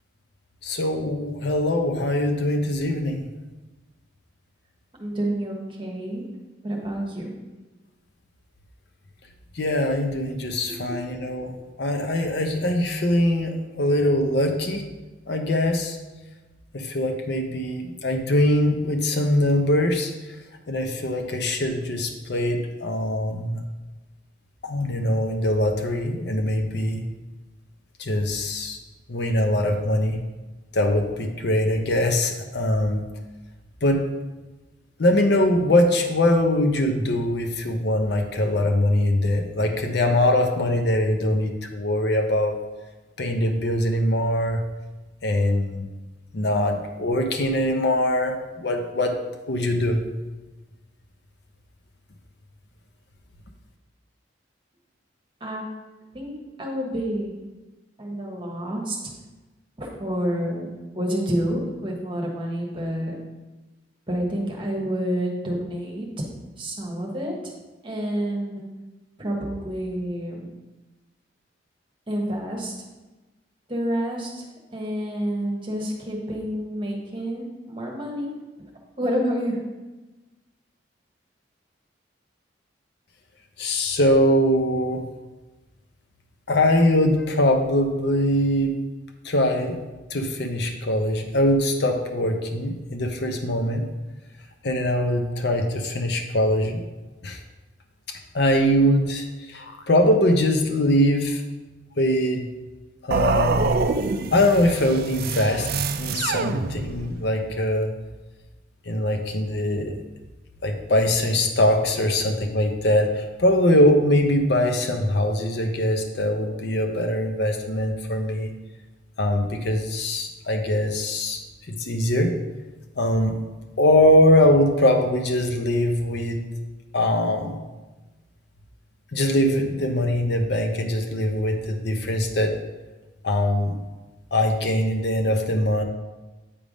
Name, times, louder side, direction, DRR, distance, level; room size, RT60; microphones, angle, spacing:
voice 1, 0.6-3.2 9.5-14.9 15.3-16.0 16.7-20.1 20.7-23.6 24.6-27.0 28.0-28.8 29.1-30.2 30.7-33.1 33.8-34.0 35.0-42.6 43.2-44.6 45.2-45.9 46.3-49.2 49.5-50.0 83.6-85.0 86.5-88.7 89.2-89.8 90.1-93.8 94.6-96.8 97.2-97.4 98.1-101.4 102.0-102.4 103.0-103.8 104.3-105.7 106.0-107.9 108.9-110.0 110.6-118.5 119.2-121.4 121.7-122.3 123.0-123.4 123.8-126.4 126.9-127.6 129.1-132.5 133.2-133.8 134.3-135.8, left 1 dB, 60° left, 4 dB, 0.7 m, -22 dB
voice 2, 5.0-6.2 6.6-7.3 10.7-11.0 55.4-55.6 56.1-56.3 56.6-57.3 58.0-59.0 59.8-60.7 60.9-63.1 64.1-66.1 66.6-67.3 67.8-68.6 69.2-70.5 72.1-72.7 73.7-74.4 74.7-78.3 79.0-79.6, equal, 25° right, -1 dB, 1.2 m, -28 dB
sound 1, 103.1-107.2, right 4 dB, 50° right, 0.3 m, -25 dB
8.6 x 3.4 x 5.1 m, 1.2 s
head